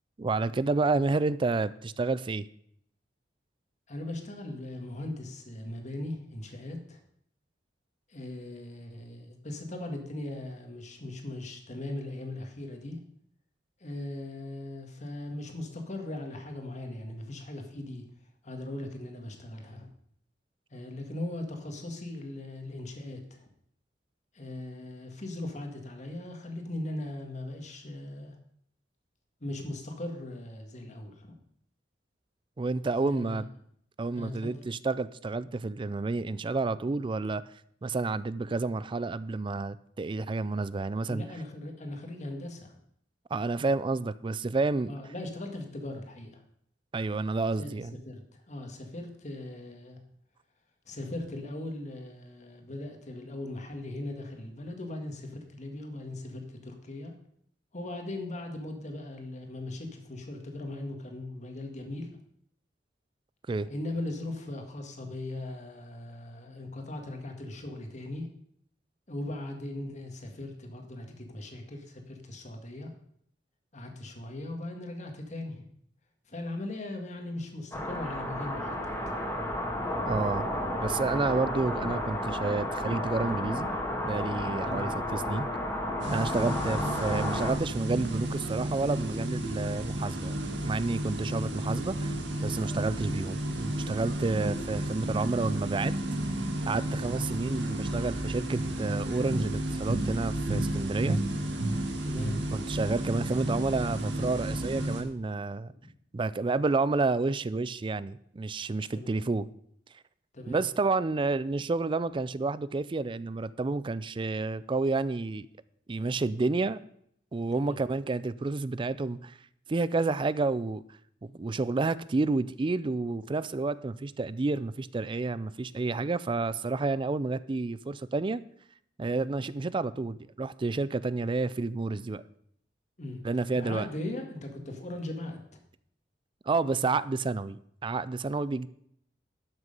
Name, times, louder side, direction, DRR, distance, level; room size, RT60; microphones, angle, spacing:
voice 1, 0.2-2.4 32.6-33.5 34.0-37.4 37.8-41.2 43.3-44.9 46.9-48.0 63.5-63.7 80.1-80.5 80.8-83.7 84.0-85.5 86.1-90.3 90.6-92.1 92.4-93.4 93.9-95.9 96.7-101.2 102.5-105.7 106.1-109.5 110.5-115.5 115.9-116.8 117.3-119.4 119.7-120.8 121.2-128.4 129.0-132.2 133.2-133.9 136.5-138.7, right 3 dB, 30° right, 17 dB, 0.4 m, -30 dB
voice 2, 3.9-7.0 8.1-13.0 13.8-18.0 18.4-19.9 20.7-23.5 24.3-28.4 29.4-31.4 33.0-33.4 34.1-34.5 41.1-42.8 44.9-46.4 47.6-50.0 50.9-57.2 57.7-62.1 63.7-68.3 69.1-72.9 73.7-75.7 76.3-79.2 84.6-84.9 86.4-86.7 94.4-94.6 102.0-102.4 105.8-105.9 108.9-109.1 110.3-110.6 117.5-117.8 133.0-133.2 133.5-135.4, left 1 dB, 40° left, 4 dB, 1.8 m, -39 dB
sound 1, 77.7-87.5, left 1 dB, 15° left, 2.1 m, -32 dB
sound 2, 86.0-105.0, right 1 dB, 70° right, 1.7 m, -32 dB
12.0 x 6.6 x 5.4 m, 0.68 s
head